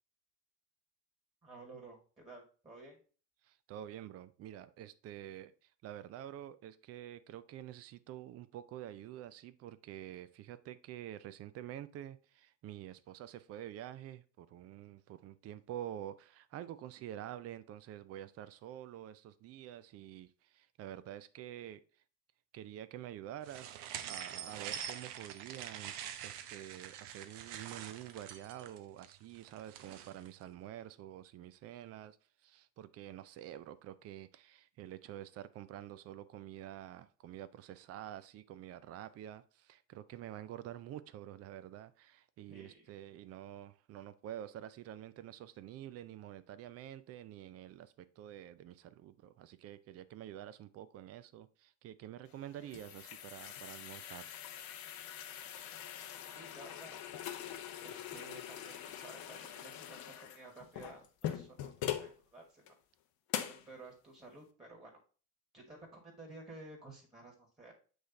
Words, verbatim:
Hola, bro. ¿Qué tal? ¿Todo bien? Todo bien, bro. Mira, este, la verdad, bro, es que creo que necesito un poco de ayuda, sí, porque fíjate que recientemente mi esposa se fue de viaje por un, por un tiempo algo considerable, entonces voy a estar solo estos días y la verdad es que quería que me ayudaras a, a ver cómo podría, este, hacer un, un menú variado, así, ¿sabes? Como para mis almuerzos y mis cenas. Porque no sé, bro, creo que el hecho de estar comprando solo comida, comida procesada, así, comida rápida, creo que me va a engordar mucho, bro, la verdad. Y Sí, este, y no, no, no puedo estar así, realmente no es sostenible, ni monetariamente, ni en el aspecto de, de mi salud, bro. Así que quería que me ayudaras un poco en eso. ¿Qué, qué me recomendarías así para, para almorzar? sí, claro, claro. Es que también, tú sabes, la, la explicación comida rápida no solo puede engordar, sino puede empeorar tu salud. Pero bueno, yo te recomendaría que cocinaras, no sé,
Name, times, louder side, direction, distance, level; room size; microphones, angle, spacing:
voice 1, 1.4-3.0 42.5-42.9 56.3-57.0 57.8-62.7 63.4-64.9 65.5-67.7, right 2 dB, 10° right, 1.8 m, -53 dB
voice 2, 3.4-5.5 5.8-21.8 22.5-25.9 26.2-32.2 32.4-54.4, right 11 dB, 30° right, 0.5 m, -48 dB
sound 1, 23.4-30.3, right 9 dB, 55° right, 0.9 m, -45 dB
sound 2, 52.3-62.1 62.7-62.8 63.3-63.7, left 11 dB, 45° left, 0.8 m, -43 dB
8.0 x 3.2 x 3.9 m
figure-of-eight pair, 60°, 49 cm